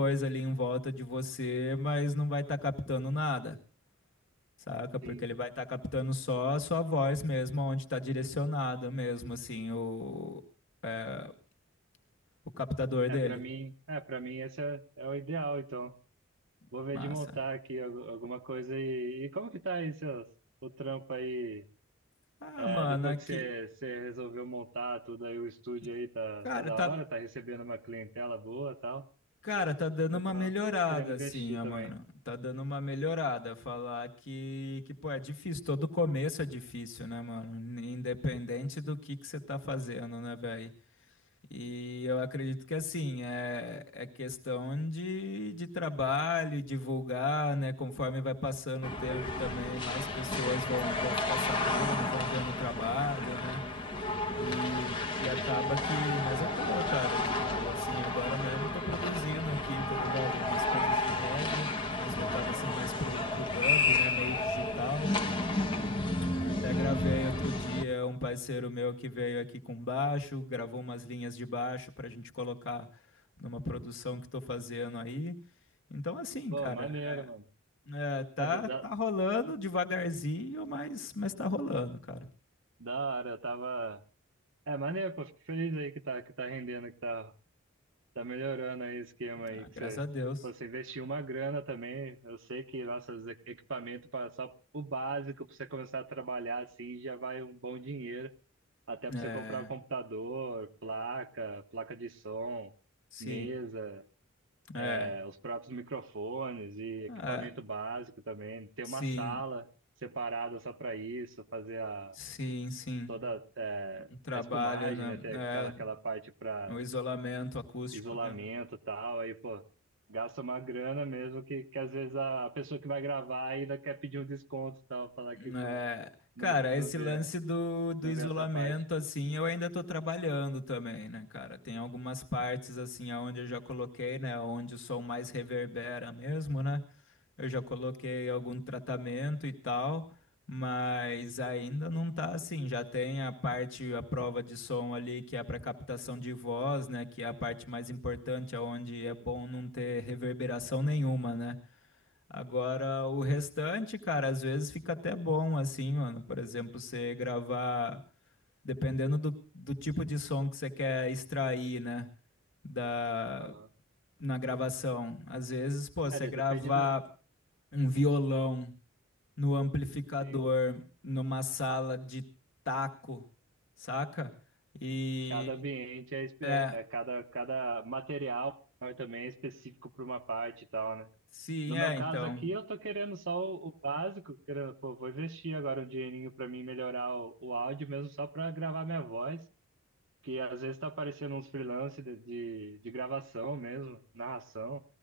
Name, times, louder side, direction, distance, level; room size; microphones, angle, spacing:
voice 1, 0.0-3.6 4.7-10.4 10.8-11.3 12.6-13.4 16.9-17.2 22.4-23.4 26.4-26.9 29.4-32.0 32.3-40.7 41.5-53.6 54.4-65.1 66.0-72.9 73.4-75.4 75.9-77.2 77.9-82.2 89.5-90.4 99.1-99.7 103.1-103.5 104.7-105.1 107.1-107.5 108.9-109.4 112.2-113.2 114.3-115.8 116.7-118.4 125.4-126.1 126.4-136.8 137.4-140.0 140.5-151.6 152.3-158.0 158.6-162.1 162.6-163.5 164.2-167.0 167.7-168.7 169.4-172.2 172.7-173.2 173.8-174.3 174.8-175.6 176.4-176.8 181.4-182.5, left 2 dB, 60° left, 1.9 m, -34 dB
voice 2, 13.1-15.9 16.7-20.3 20.6-21.6 22.6-29.0 30.3-30.5 30.9-31.9 55.2-55.4 76.5-77.5 78.4-78.9 82.8-84.0 84.7-87.3 88.1-90.0 90.4-98.3 98.9-102.7 103.2-104.1 104.7-109.7 110.0-112.2 113.1-116.8 117.9-119.6 120.1-125.8 126.4-127.3 128.0-128.7 163.4-163.7 166.1-166.9 170.3-170.4 175.3-178.6 178.8-181.1 181.7-189.4 190.2-194.8, right 3 dB, 65° right, 1.2 m, -37 dB
sound 1, 48.8-67.8, left 2 dB, 25° left, 1.5 m, -32 dB
20.0 x 15.0 x 3.8 m
head